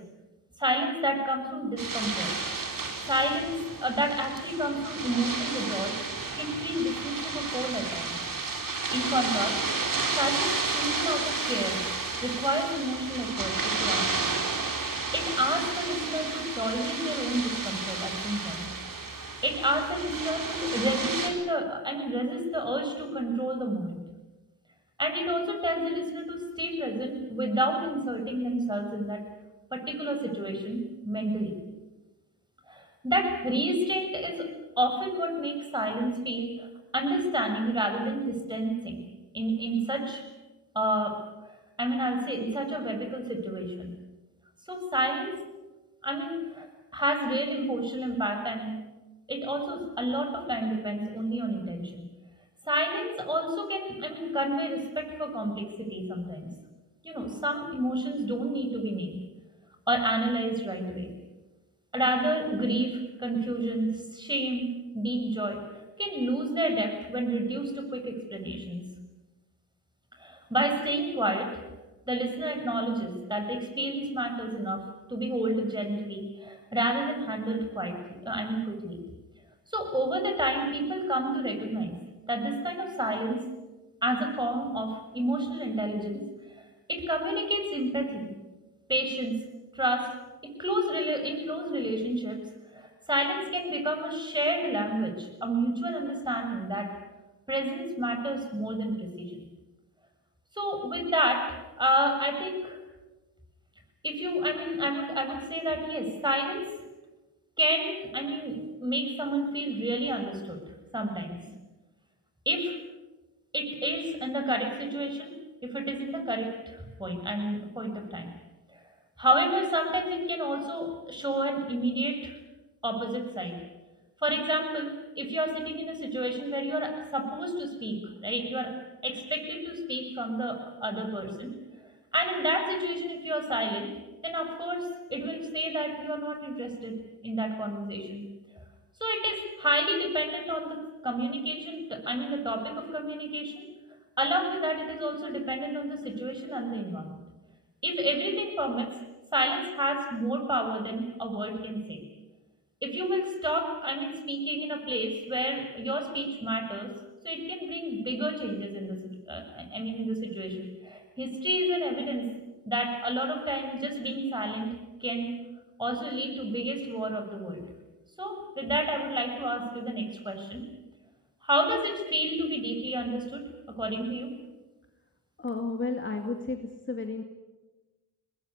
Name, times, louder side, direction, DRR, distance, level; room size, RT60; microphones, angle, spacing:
voice 1, 0.6-2.3 2.6-6.0 6.4-8.1 8.9-9.6 10.2-11.8 12.2-14.4 15.1-18.7 19.4-24.0 25.0-29.2 29.7-31.5 32.7-34.5 34.8-36.7 36.9-39.1 39.3-40.2 40.7-41.2 41.8-43.9 44.7-45.4 46.0-48.7 49.3-52.0 52.6-56.5 57.0-59.2 59.9-61.1 61.9-64.7 64.9-65.6 66.0-68.9 70.2-71.6 72.1-74.8 75.1-77.9 78.3-79.0 79.7-81.9 82.3-83.5 84.0-86.2 86.9-88.3 88.9-89.4 89.7-90.1 90.6-92.4 92.7-96.9 97.5-99.4 100.5-102.8 104.0-106.7 107.6-110.6 110.9-111.4 112.5-112.8 113.5-115.3 115.6-118.3 118.7-118.8 119.2-122.3 122.8-123.5 124.2-128.7 129.0-131.5 132.1-133.9 134.2-136.9 137.2-138.2 139.0-140.8 141.0-143.6 144.2-147.2 147.8-148.9 149.3-152.0 152.8-156.9 157.2-159.0 159.3-162.2 162.7-164.7 165.0-165.3 165.8-167.6 168.2-170.6 171.4-173.4 173.8-174.3, right 1 dB, 10° right, 5 dB, 7.5 m, -30 dB
sound 1, 1.8-21.3, right 4 dB, 50° right, 4.7 m, -32 dB
voice 2, 175.4-177.2, left 3 dB, 25° left, 5 dB, 2.2 m, -32 dB
21.5 x 20.5 x 9.9 m, 1.1 s
cardioid pair, 75°, 42 cm